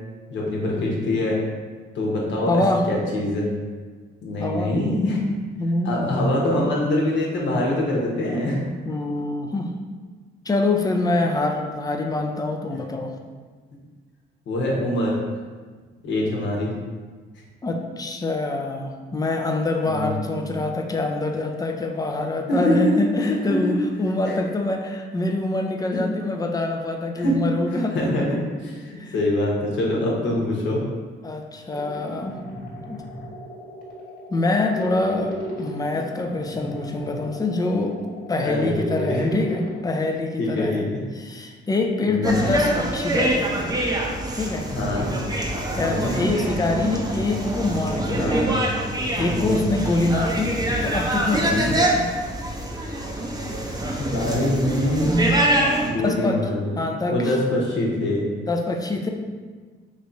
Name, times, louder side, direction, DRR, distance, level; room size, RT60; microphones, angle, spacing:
voice 1, 0.3-1.4 1.9-2.6 2.9-3.5 4.2-5.2 5.8-8.6 14.5-15.1 16.0-16.7 19.8-20.4 22.5-23.6 24.2-24.4 25.9-26.0 27.2-27.4 27.7-30.8 38.4-39.2 40.4-40.9 42.0-42.4 44.7-45.1 45.8-46.1 48.1-48.4 49.2-49.7 51.3-51.6 53.9-55.3 55.8-56.8 57.1-58.3, left 1 dB, 70° left, -3 dB, 1.1 m, -24 dB
voice 2, 2.5-2.8 4.4-4.7 5.6-6.2 8.8-9.7 10.5-13.1 17.6-28.1 29.0-29.1 31.2-32.4 32.9-33.0 34.3-38.0 38.3-40.9 41.2-43.7 44.3-44.7 45.7-48.5 49.2-50.6 50.8-52.1 56.0-56.4 56.8-57.3 58.5-59.1, left 2 dB, 20° left, 3 dB, 0.5 m, -25 dB
sound 1, 31.7-39.7, equal, 45° left, 1.0 m, -36 dB
sound 2, 42.2-55.9, right 1 dB, 20° right, 0.7 m, -25 dB
3.1 x 2.6 x 4.4 m, 1.4 s
cardioid pair, 90°, 20 cm